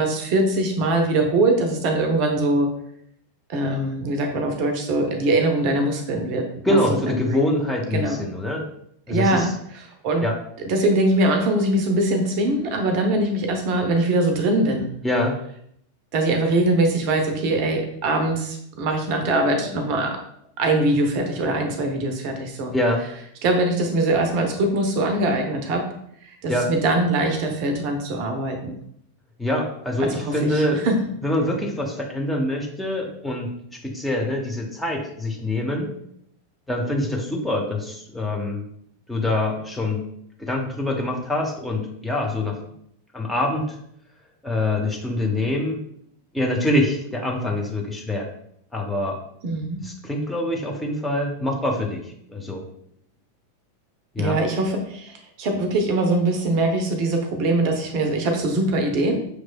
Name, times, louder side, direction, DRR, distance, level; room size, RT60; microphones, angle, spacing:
voice 1, 0.0-2.7 3.5-7.5 7.9-8.2 9.1-10.2 10.6-14.9 16.1-20.2 20.6-22.7 23.4-25.8 26.2-28.8 30.0-30.9 49.4-49.8 54.2-59.3, right 2 dB, 45° right, 4 dB, 0.6 m, -22 dB
voice 2, 6.6-8.7 9.1-9.5 10.2-10.4 15.0-15.4 22.7-23.0 26.5-26.7 29.4-30.8 31.2-35.9 36.7-38.6 39.1-40.0 40.4-42.6 43.1-43.8 44.4-45.8 46.3-48.3 48.7-49.2 49.8-52.0 52.3-52.6 54.1-54.4, left 1 dB, 5° left, -1 dB, 0.8 m, -24 dB
6.0 x 3.1 x 2.2 m, 0.70 s
figure-of-eight pair, 90°, 0 cm